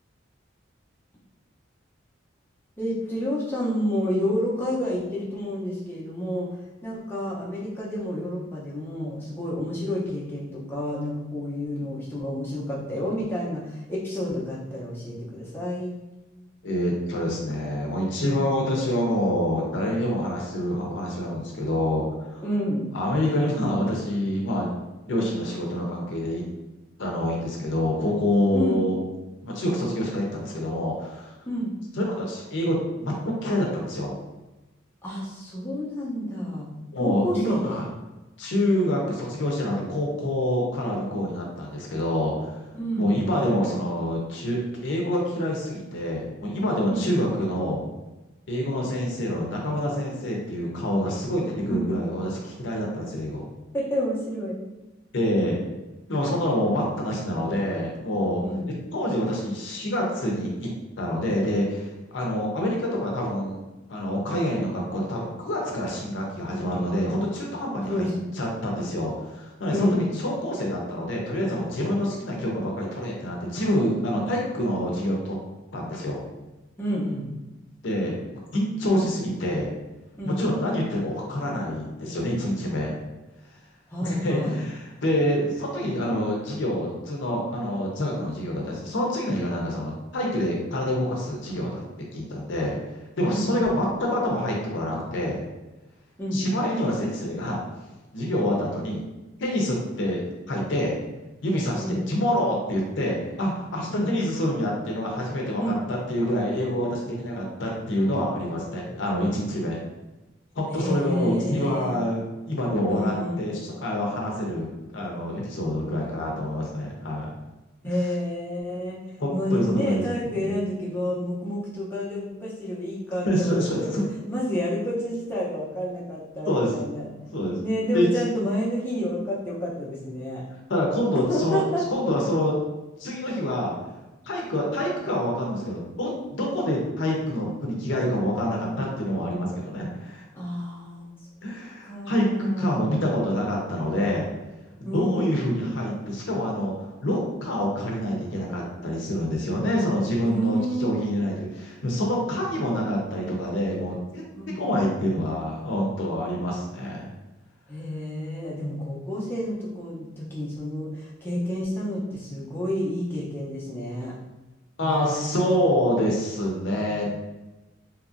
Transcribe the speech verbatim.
えーっと、りょうさんもいろいろ海外行ってると思うんですけれども、なんかアメリカでもヨーロッパでもすごい面白い経験とか、なんかこういうの人が面白かったよみたいなエピソードがあったら教えてください。えーっとですね、もう一番私はもう誰にでもお話しするお話があるんですけど、うん、アメリカにまあ私、まあ、両親の仕事の関係で行ったのはいいんですけど、高うん、校、まあ、中学卒業してから行ったんですけども、うん。それまで私、英語全く嫌いだったんですよ。あ、そうなんだ。高もう校生で。今が中学卒業してなので高校から向こうになったんですけど、もううん、今でもその中、英語が嫌いすぎて、もう今でも中うん、学の英語の先生の中村先生っていう顔がすごい出てくるぐらい私嫌いだったんですよ、英語。面白い。で、でもそんなのもう待ったなしなので、もう、で、うん、当時私しがつに行ったので、で、あの、アメリカとか多分、あの、海外の学校で多分くがつから新学期が始まるので、本当中途半端に入っうん、ちゃったんですよ。なので、その時うん、小高生だったので、とりあえずもう自分の好きな教科ばっかり取れってなって、自分、あの、体育の授業を取ったんですよ。うん、で、緊張しすぎて、うん。もちろん何言ってるかわからないんですよね、いちにちめ。はいはい。で、その時、あの、授業、普通の、あの、座学の授業だったんですけど、その次の日がなんかその、体育で体を動かす授業だって聞いたんで、でもそれが全く頭入ってこなくて、うん、しまいには先生が、授業終わった後に、テニスって書いて、指さして、うん。ジモローって言って、あ、明日テニスするんやっていうのが初めて分かったっていうぐらい、英語を私できなかったっていうのはありますね。あの、いちにちめ。ほんとそれがもうへえ。今、今でも笑っうんうん。てしあの話せるあのエピソードぐらいかなと思いますね。はい。へえ。もう本当にそんな感ね、じです。体育選んどけば、黙々と体動かしてればいいかとそう思うけど、そうそう。まずやること自体が分からなかったそうです。みたいな。そうです。ね、でもちゃんで、と前の日に分かってよかったですね。ただ今度、その、今度はその、次の日は、体育は、体育館はわかるんですけど、ど、どこで体育の服に着替えるかもわからなかったっていうのもありますけどね。ああ、そっ体育館をか。見たことなかったので、うどういうふうにん。入って、しかもあの、ロッカーを借りないといけなかったりするんですよね。その自うー分の貴重品入れないん。と。その鍵もなかったりとかで、もう、てってこまいっていうのは、本当ありますね。へえ、でも高校生のとこ、時にその経験したのってすごいいい経験ですね。あ、そうですね。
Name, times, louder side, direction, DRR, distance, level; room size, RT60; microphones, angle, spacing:
voice 1, 2.8-6.5 6.8-16.0 18.2-18.5 22.4-22.9 28.5-28.9 31.5-31.7 35.0-36.7 37.0-37.8 42.7-43.1 46.8-47.1 51.7-51.8 53.7-54.6 58.4-58.7 67.9-68.4 69.7-70.1 72.2-72.4 76.8-77.3 80.2-80.4 83.9-84.6 93.3-93.5 96.2-96.4 101.8-102.0 103.9-104.1 105.6-105.8 110.7-112.0 112.9-113.4 117.8-119.0 119.3-124.0 124.3-127.1 127.6-130.4 131.1-131.8 140.3-141.1 141.8-142.8 144.8-145.3 150.2-151.1 154.3-154.6 157.7-164.1 164.8-165.6 166.7-167.1, equal, 10° left, -7 dB, 0.6 m, -29 dB
voice 2, 16.6-22.0 22.3-22.4 22.9-24.8 25.1-26.4 27.0-29.0 29.4-31.3 31.9-34.1 36.9-37.8 38.4-42.6 43.0-47.8 48.5-53.4 55.1-55.6 56.1-58.4 58.9-60.7 61.0-63.6 63.9-68.1 68.4-75.4 75.7-76.2 77.8-78.2 78.5-79.7 80.2-82.9 84.0-91.8 92.1-92.7 93.2-95.4 96.3-97.6 98.1-99.0 99.4-100.9 101.4-109.8 110.5-112.2 112.5-117.3 119.2-120.5 123.2-124.0 126.5-126.7 127.3-127.6 127.9-128.1 130.7-131.6 131.9-132.5 133.0-133.7 134.2-140.2 141.4-144.3 144.8-146.7 147.0-154.3 154.5-157.1 164.8-167.1, equal, 70° left, -2 dB, 0.6 m, -26 dB
2.8 x 2.5 x 2.5 m, 1.1 s
head